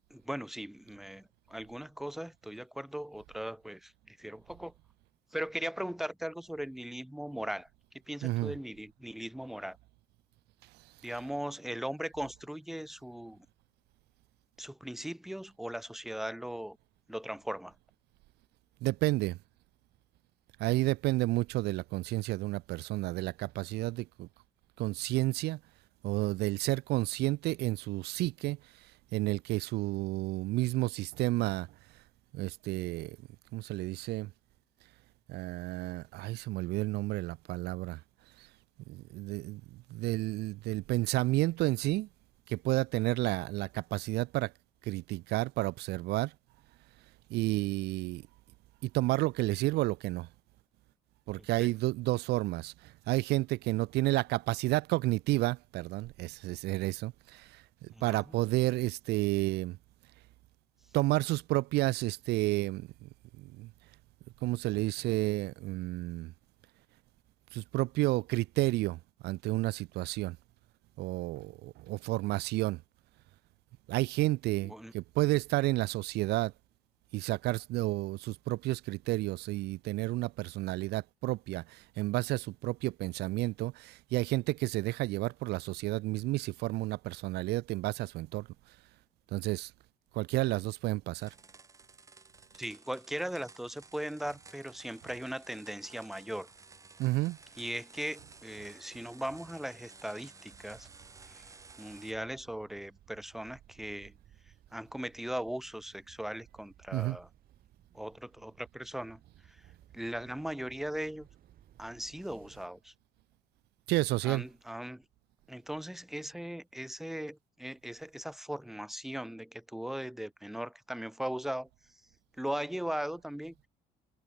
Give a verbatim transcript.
Bueno, sí, me, algunas cosas estoy de acuerdo, otras pues difiero un poco. Pero quería preguntarte algo sobre el nihilismo moral. ¿Qué piensas tú Ujú. del nihil- nihilismo moral? Digamos, ¿el hombre construye su, sus principios o la sociedad lo, lo transforma? Depende. Ahí depende mucho de la conciencia de una persona, de la capacidad de co- conciencia o del ser consciente en su psique, en el que su mismo sistema, este, ¿cómo se le dice? Ah, ay, se me olvidó el nombre de la palabra. De- del, del pensamiento en sí, que pueda tener la, la capacidad para criticar, para observar y, y tomar lo que le sirva o lo que no. Porque hay Ok. do- dos formas. Hay gente que no tiene la capacidad cognitiva, perdón, es, es eso, para Ujú. poder este, tomar sus propias, este, ¿cómo se le dice? Mm, su propio criterio ante una situación o, o formación. Hay gente Bueno, que puede estar en la sociedad y sacar o, sus propios criterios y tener una personalidad propia en base a su propio pensamiento, y hay gente que se deja llevar por la sociedad misma y se forma una personalidad en base a su entorno. Entonces, cualquiera de las dos pueden pasar. sí, cualquiera de las dos se pueden dar, pero siempre hay una tendencia mayor. Ujú. Y es que eh, si nos vamos a las estadísticas mundiales sobre personas que han cometido abusos sexuales Ujú. contra otro, otra persona, la gran mayoría de ellos han sido abusados. Sí, es social. Han, han- entonces, ese, ese, e- ese- esa formación de que tuvo desde menor, que también fue abusado, lo ha llevado también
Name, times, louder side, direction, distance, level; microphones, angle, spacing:
voice 1, 0.1-4.7 5.3-7.7 8.1-9.8 11.0-13.5 14.6-16.8 17.1-17.7 51.6-51.7 57.9-58.4 74.6-74.9 92.6-96.5 97.6-100.9 101.2-101.5 101.8-104.2 104.7-107.3 107.9-109.2 109.5-109.7 109.9-111.3 111.8-112.9 114.2-115.0 115.5-121.7 122.4-123.7, right 1 dB, ahead, 0.7 m, -39 dB
voice 2, 8.2-8.5 18.8-19.4 20.6-24.3 24.8-25.6 26.0-28.6 29.1-31.7 32.3-33.2 33.5-34.3 35.3-38.0 38.4-38.5 38.9-39.6 39.9-42.1 42.5-44.5 44.9-46.3 47.3-48.2 48.8-50.3 51.3-57.6 58.0-59.8 60.9-63.1 63.4-63.7 64.4-66.3 67.5-70.4 71.0-72.8 73.9-76.5 77.1-88.5 89.3-89.7 90.1-91.3 97.0-97.4 106.9-107.2 113.9-114.4, right 19 dB, 75° right, 0.5 m, -31 dB
sound 1, 91.2-102.1, right 4 dB, 20° right, 1.2 m, -55 dB
sound 2, 100.5-112.7, right 11 dB, 60° right, 3.3 m, -61 dB
cardioid pair, 110°, 17 cm